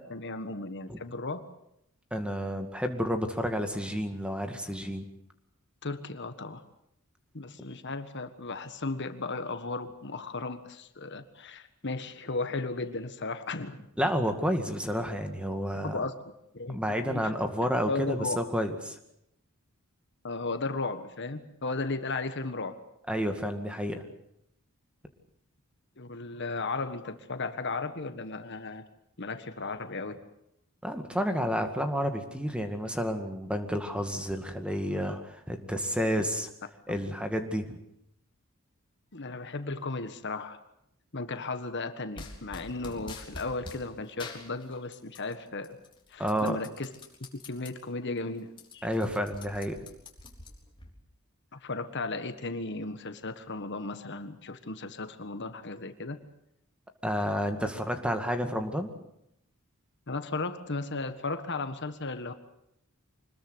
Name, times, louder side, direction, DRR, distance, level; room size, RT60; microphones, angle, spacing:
voice 1, 0.0-1.4 5.8-6.6 7.3-13.8 15.8-16.1 16.5-17.3 17.9-18.4 20.2-22.8 26.0-28.8 29.2-30.2 31.4-31.5 39.1-40.6 41.1-45.8 46.1-47.0 47.5-48.9 51.5-56.2 60.1-62.3, left 3 dB, 50° left, 9 dB, 1.6 m, -35 dB
voice 2, 2.1-5.0 14.0-16.0 16.7-19.0 23.1-24.0 30.8-36.5 36.9-37.8 46.2-46.6 48.8-49.8 57.0-58.9, equal, 5° right, 6 dB, 2.1 m, -30 dB
sound 1, 42.2-43.8 44.2-45.3 45.6-47.7 48.1-48.2 48.5-50.9, left 3 dB, 20° left, 3.9 m, -45 dB
25.5 x 20.5 x 8.1 m, 0.78 s
head